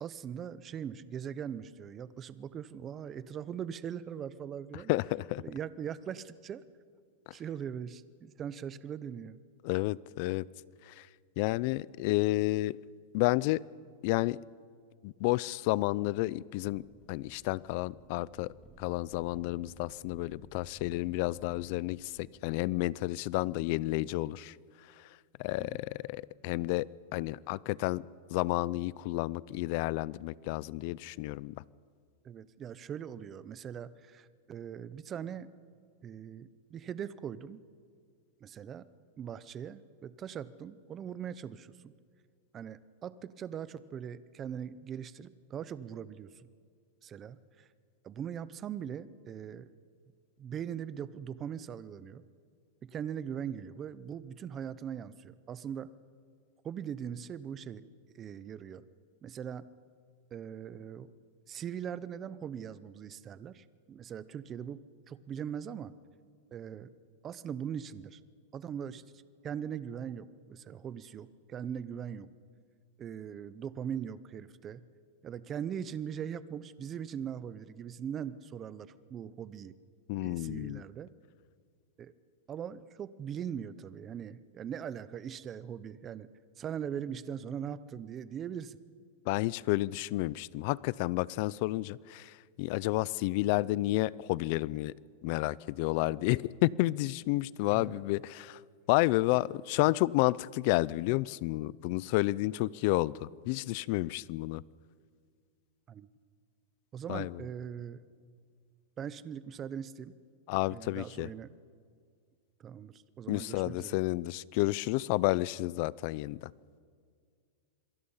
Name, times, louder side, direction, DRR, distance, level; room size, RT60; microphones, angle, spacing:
voice 1, 0.0-4.9 5.4-6.6 7.3-9.4 25.6-25.7 32.2-35.5 36.0-37.6 38.4-38.9 39.2-41.9 42.5-46.5 47.0-47.7 48.0-49.7 50.4-52.2 52.8-55.9 56.6-57.8 58.1-58.8 59.2-59.7 60.3-61.1 61.5-65.9 66.5-66.9 67.2-68.2 68.5-72.3 73.0-74.8 75.2-79.8 80.2-81.1 82.0-82.1 82.5-86.3 86.6-88.8 97.7-98.0 99.8-99.9 105.9-106.1 106.9-108.0 109.0-110.1 110.7-111.5 112.6-114.0, right 8 dB, 20° right, 16 dB, 0.7 m, -41 dB
voice 2, 4.9-5.4 9.6-10.5 10.8-11.1 11.4-12.8 13.1-13.6 14.0-14.4 15.0-16.8 17.1-24.6 25.0-25.1 25.4-28.0 28.3-31.6 80.1-80.8 89.3-94.9 95.2-98.6 98.9-104.6 107.1-107.4 110.5-111.3 113.3-116.5, left 19 dB, 45° left, 22 dB, 0.5 m, -31 dB
sound 1, 16.6-23.7, right 1 dB, 5° left, 3.3 m, -58 dB
27.0 x 22.5 x 5.7 m, 2.1 s
supercardioid pair, 155°, 0 cm